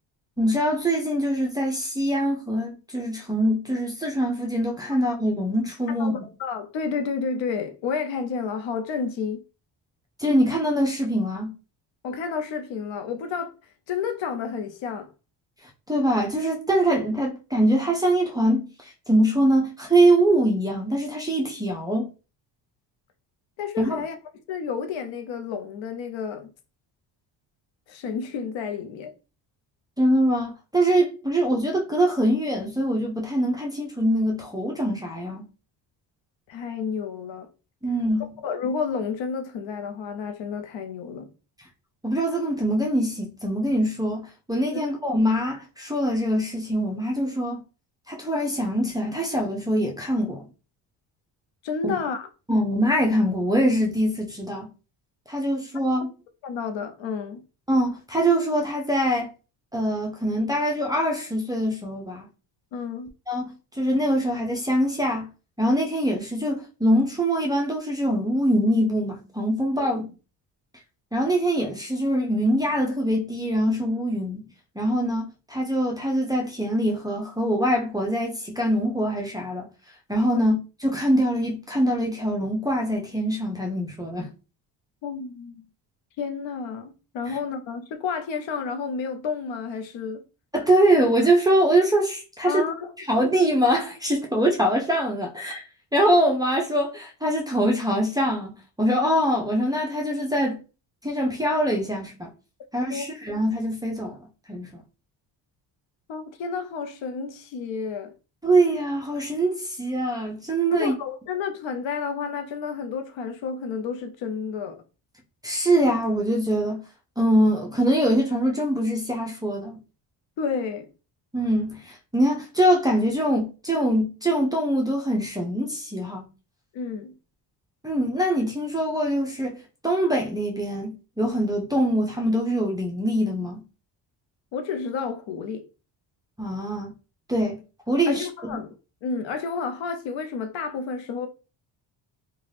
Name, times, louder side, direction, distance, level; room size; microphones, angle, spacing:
voice 1, 0.4-6.2 10.2-11.5 15.9-18.7 19.1-22.1 23.8-24.0 30.0-35.4 37.8-38.3 42.0-47.6 48.1-50.5 51.8-52.0 52.5-54.7 55.3-56.1 57.7-59.3 59.7-62.3 63.3-63.5 63.8-65.3 65.6-70.1 71.1-74.5 74.8-79.7 80.1-84.3 87.3-87.4 90.5-92.7 93.1-95.6 95.9-100.6 101.0-102.3 102.7-104.2 104.5-104.8 108.4-110.9 115.4-116.8 117.2-119.8 121.3-126.3 127.8-129.6 129.8-133.6 136.4-136.9 137.3-137.6 137.9-138.6, right 1 dB, 10° right, 0.4 m, -23 dB
voice 2, 6.0-9.4 12.0-13.5 13.9-15.1 23.6-24.2 24.5-26.5 27.9-29.1 36.5-37.5 38.4-41.3 51.6-52.3 56.4-57.4 62.7-63.1 69.8-69.9 80.3-80.4 85.0-85.6 86.2-90.2 92.4-92.9 102.9-103.0 106.1-108.1 110.7-114.8 120.4-120.9 126.7-127.1 134.5-135.6 138.1-138.7 139.0-141.3, left 5 dB, 70° left, 0.7 m, -30 dB
2.5 x 2.3 x 3.2 m
cardioid pair, 100°, 47 cm